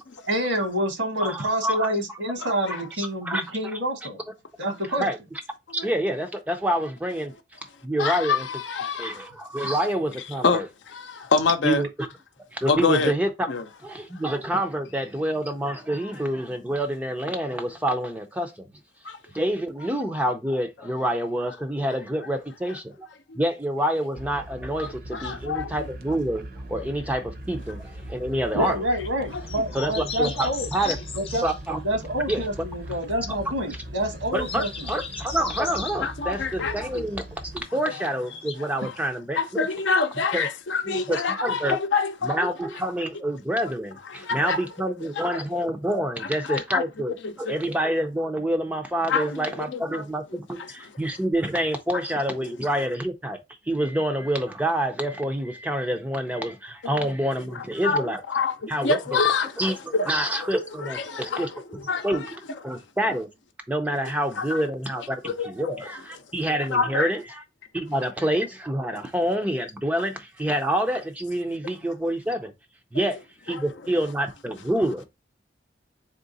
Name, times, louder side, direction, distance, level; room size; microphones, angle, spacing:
voice 1, 0.3-4.2 4.6-5.1 28.5-30.7 31.1-31.4 31.8-34.9, equal, 85° right, 1.4 m, -27 dB
voice 2, 1.2-1.9 3.0-3.4 3.7-3.8 5.0-5.2 5.7-7.3 7.8-8.5 9.0-10.7 11.6-12.1 12.5-13.5 13.8-18.7 19.3-23.1 23.4-28.8 29.7-31.0 31.4-31.8 32.3-32.4 34.3-37.2 37.7-39.4 40.3-40.5 40.9-41.8 42.2-53.4 53.7-58.2 58.7-59.3 59.6-61.5 62.0-62.3 62.6-63.3 63.7-67.4 67.7-72.5 72.9-75.0, right 1 dB, 10° right, 0.4 m, -27 dB
voice 3, 8.0-9.2 9.6-9.7 10.4-10.6 10.9-11.8 12.7-13.2 13.5-13.6 19.0-19.2 24.8-25.9 36.0-37.0 38.8-38.9 39.4-42.4 44.1-44.6 46.5-47.6 49.1-50.0 50.6-50.7 56.8-57.0 57.8-59.5 59.9-60.1 60.8-61.6 61.9-62.2 64.4-64.6 65.2-65.8 66.7-67.1 72.9-73.0, left 4 dB, 75° left, 0.6 m, -26 dB
sound 1, 24.2-37.6, right 1 dB, 50° right, 0.6 m, -40 dB
sound 2, 29.3-38.5, left 5 dB, 30° left, 0.6 m, -39 dB
3.7 x 3.1 x 3.9 m
head